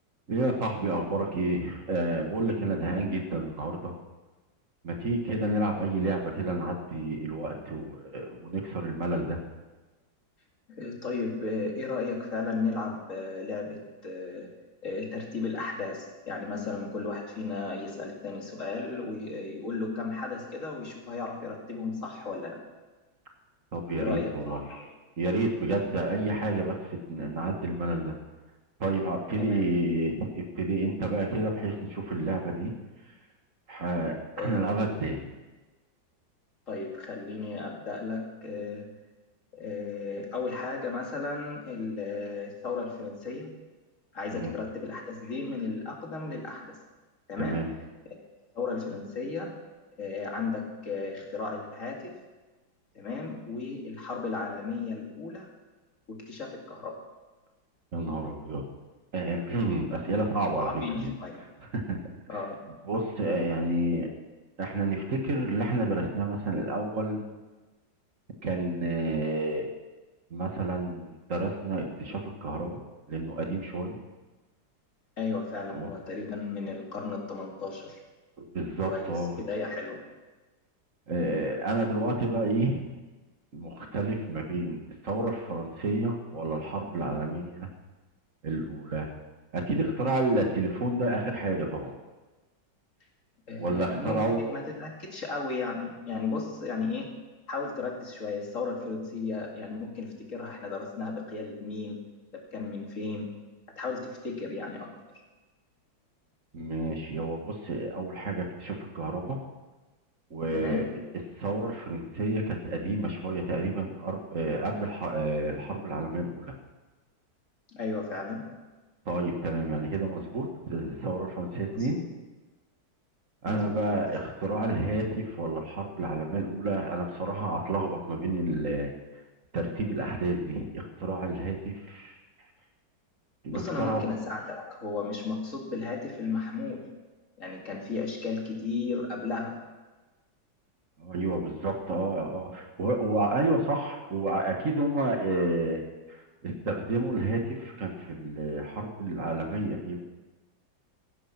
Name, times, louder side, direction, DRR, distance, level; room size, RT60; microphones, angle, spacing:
voice 1, 0.3-3.9 4.8-9.4 23.7-24.6 25.2-28.1 28.8-32.7 33.7-35.2 44.3-44.5 47.4-47.7 57.9-58.7 59.1-61.1 61.7-62.0 62.3-62.4 62.9-64.1 64.6-67.3 68.4-69.7 70.3-74.0 75.7-75.9 78.4-79.3 81.1-82.8 83.5-87.7 88.4-89.1 89.5-91.9 93.6-94.5 106.5-109.4 110.3-111.0 111.4-116.5 119.1-122.0 123.4-128.9 129.5-132.2 133.4-134.0 141.0-145.8 146.1-150.0, right 2 dB, 45° right, 2 dB, 1.9 m, -30 dB
voice 2, 10.7-14.5 14.8-22.6 24.0-25.0 29.3-29.7 34.4-34.6 36.7-38.9 39.5-43.5 44.1-46.8 47.3-47.6 48.1-48.2 48.5-49.5 50.0-52.1 52.9-55.5 56.1-57.0 60.6-61.4 62.3-62.6 75.2-78.0 78.9-79.2 79.5-80.0 93.5-97.1 97.5-102.1 102.3-103.3 103.8-104.9 110.5-110.9 117.7-118.4 121.6-122.0 123.4-123.8 133.5-136.8 137.4-139.6, left 4 dB, 40° left, 0 dB, 2.6 m, -34 dB
16.0 x 10.0 x 6.0 m, 1.2 s
omnidirectional pair, 2.1 m